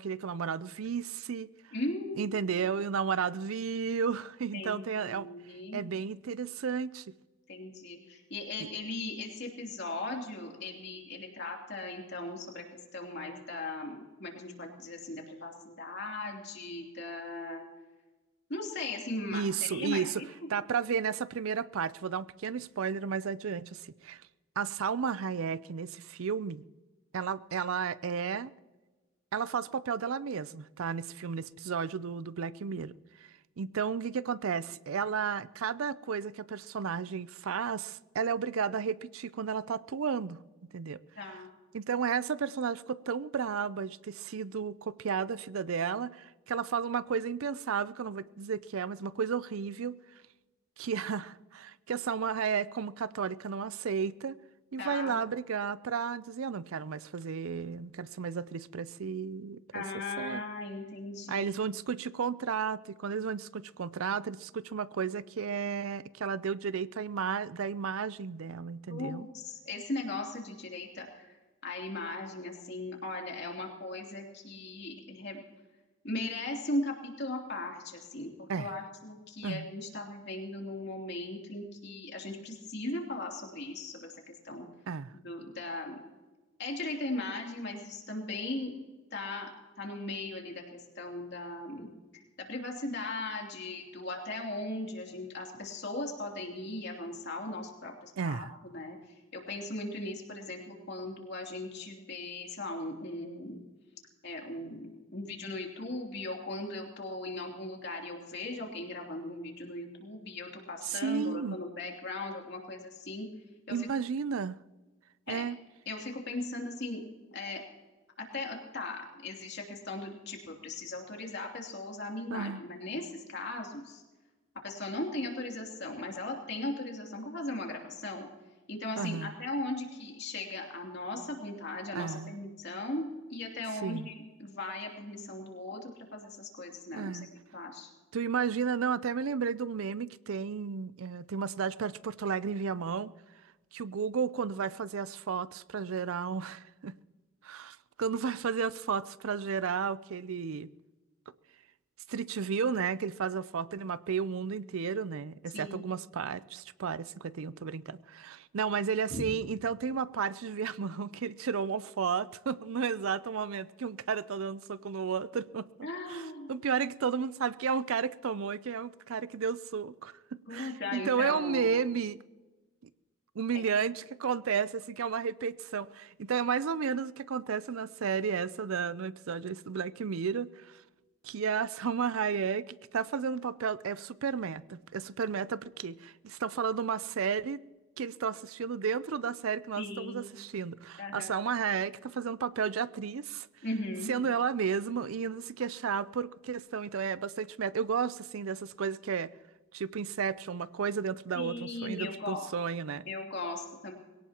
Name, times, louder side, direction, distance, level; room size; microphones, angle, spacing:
voice 1, 0.0-1.5 2.2-5.3 5.7-7.1 19.3-20.2 20.5-24.2 24.6-26.6 27.1-28.5 29.3-32.9 33.6-41.0 41.7-50.0 50.8-54.4 54.7-59.8 60.2-60.4 61.3-69.2 78.5-78.7 79.4-79.7 84.9-85.1 98.2-98.5 110.8-111.6 113.7-114.6 115.3-115.6 122.3-122.6 129.0-129.3 131.9-132.3 133.8-134.1 136.9-137.3 138.1-143.1 143.7-147.0 147.4-150.7 152.1-165.7 166.1-172.2 173.4-180.8 181.2-187.6 188.0-193.5 194.1-199.3 199.7-203.0, right 6 dB, 80° right, 0.5 m, -33 dB
voice 2, 1.7-2.7 4.5-5.8 7.5-12.6 12.9-17.6 18.5-20.3 41.2-41.5 54.8-55.2 59.7-61.5 68.9-71.3 71.6-75.4 76.0-84.7 85.1-86.0 86.6-88.7 89.1-89.5 89.8-91.9 92.4-99.0 99.3-103.6 104.2-113.3 113.7-113.9 115.3-115.5 115.9-117.0 117.3-117.6 118.2-124.0 124.6-128.3 128.7-137.1 137.5-137.9 155.5-155.8 159.1-159.2 165.8-166.5 170.5-171.7 173.5-173.7 189.8-190.2 191.0-191.4 193.6-194.1 201.3-202.5 203.1-203.9, left 2 dB, 50° left, 3.0 m, -38 dB
22.5 x 17.5 x 2.9 m
head